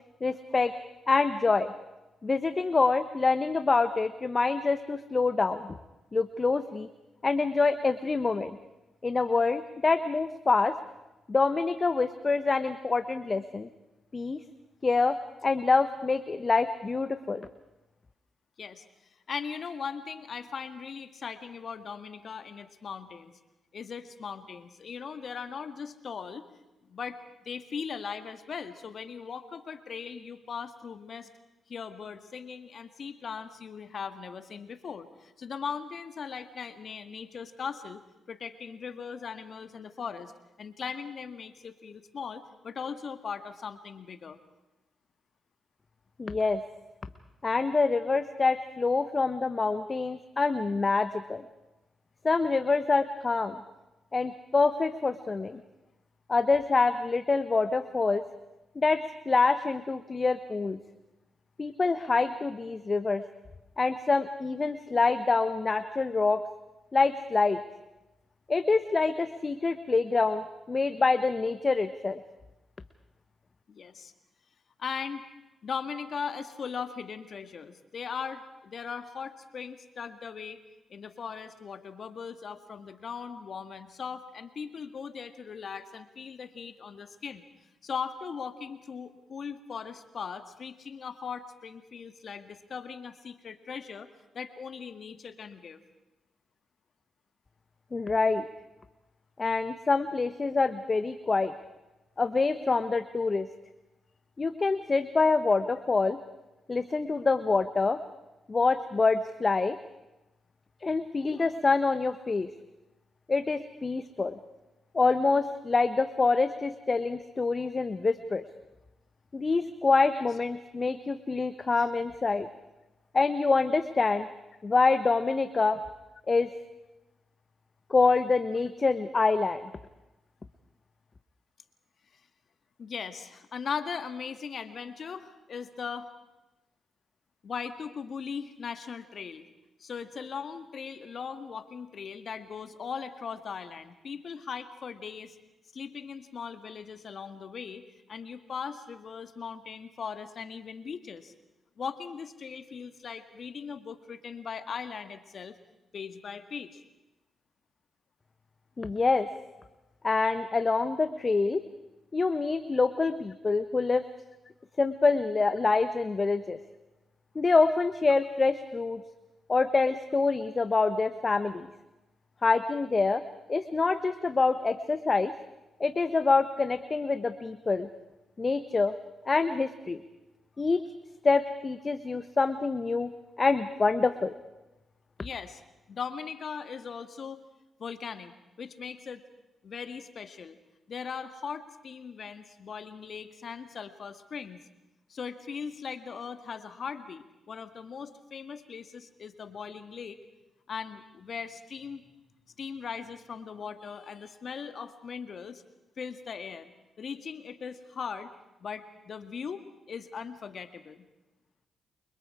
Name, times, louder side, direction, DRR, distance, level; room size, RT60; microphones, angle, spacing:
voice 1, 0.2-0.7 1.1-1.7 2.2-5.7 6.1-6.9 7.2-8.6 9.0-10.8 11.3-13.7 14.1-14.4 14.8-15.2 15.4-17.5 46.2-46.6 47.4-51.4 52.2-53.6 54.1-55.6 56.3-58.2 58.7-60.8 61.6-63.2 63.8-66.4 66.9-67.6 68.5-72.2 97.9-98.5 99.4-101.5 102.2-103.5 104.4-106.2 106.7-108.0 108.5-109.8 110.8-112.5 113.3-114.4 114.9-118.4 119.3-122.5 123.1-124.3 124.6-125.8 126.3-126.5 127.9-129.7 158.8-159.3 160.0-161.6 162.1-164.1 164.8-166.6 167.3-169.0 169.5-171.7 172.4-173.2 173.5-175.3 175.8-177.9 178.4-178.9 179.3-180.0 180.6-180.8 181.2-183.1 183.4-184.3, left 4 dB, 40° left, 10 dB, 1.1 m, -26 dB
voice 2, 19.3-23.3 23.7-26.4 26.8-31.3 31.7-38.0 38.3-40.3 40.6-44.4 73.7-74.1 74.8-75.2 75.6-80.6 80.9-87.4 87.8-94.1 94.3-95.8 120.1-120.3 132.8-136.1 137.4-139.5 139.8-145.4 145.7-147.8 148.1-151.3 151.8-155.6 155.9-156.8 185.2-185.6 185.9-187.4 187.8-189.2 189.6-190.6 190.9-194.6 195.1-200.2 200.7-202.0 202.6-205.6 206.0-206.7 207.0-208.3 208.6-211.1, left 6 dB, 60° left, 9 dB, 1.7 m, -39 dB
30.0 x 24.0 x 4.9 m, 1.0 s
hypercardioid pair, 40°, 0 cm